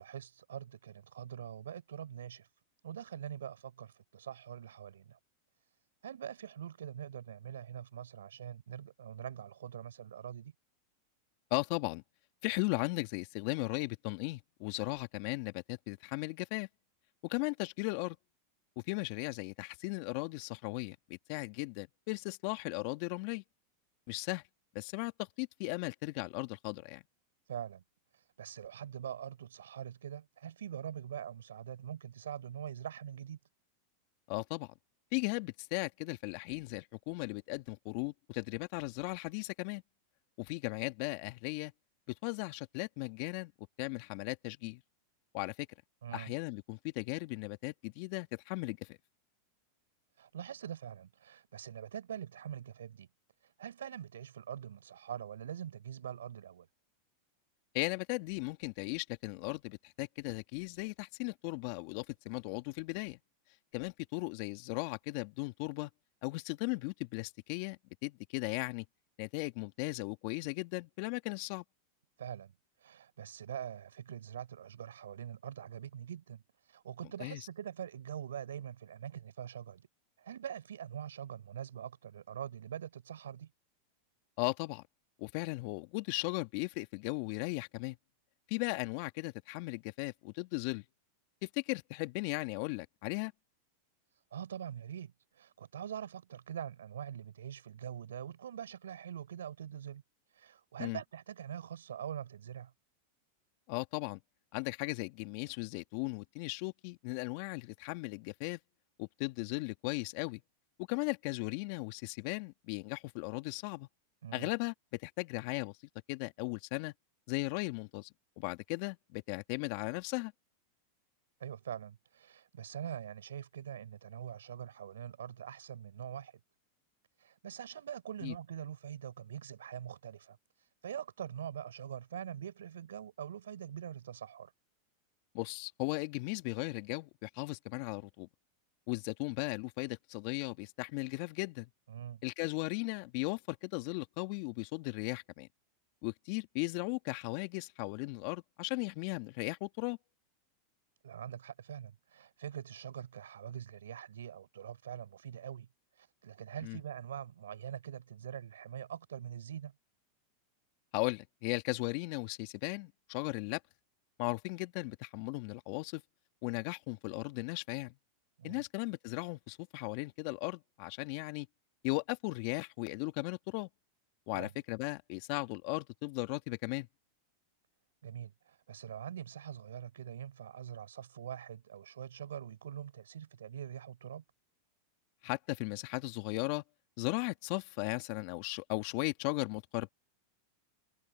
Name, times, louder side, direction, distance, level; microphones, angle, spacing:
voice 1, 0.0-2.5 2.8-5.2 6.0-10.5 27.5-27.8 28.4-33.4 46.0-46.3 50.2-53.1 53.4-56.7 72.2-72.5 72.8-76.4 76.7-79.9 80.2-83.5 94.3-100.0 100.3-102.7 114.2-114.5 121.4-126.3 127.2-130.4 130.8-134.5 141.9-142.2 151.0-155.7 156.0-159.7 168.4-168.6 174.3-174.5 178.0-184.2, right 9 dB, 80° right, 7.2 m, -44 dB
voice 2, 11.5-12.0 12.4-16.7 17.2-18.2 18.9-23.4 24.1-24.4 24.7-27.0 34.3-34.7 35.1-39.8 40.4-41.7 42.1-43.5 43.8-44.8 45.3-45.7 46.1-49.0 57.7-63.2 63.7-65.9 66.2-68.9 69.2-71.6 77.2-77.4 84.4-84.8 85.2-88.0 88.5-90.8 91.4-93.3 100.8-101.0 103.7-104.2 104.5-108.6 109.0-110.4 110.9-113.9 114.3-115.7 116.1-116.9 117.3-118.1 118.4-120.3 128.2-128.3 135.3-138.3 138.9-141.7 142.2-145.5 146.0-150.0 156.6-156.8 160.9-163.6 164.2-166.0 166.4-168.0 168.4-171.5 171.8-173.7 174.3-176.9 185.2-186.6 187.0-189.9, left 26 dB, 55° left, 2.4 m, -37 dB
hypercardioid pair, 105°, 0 cm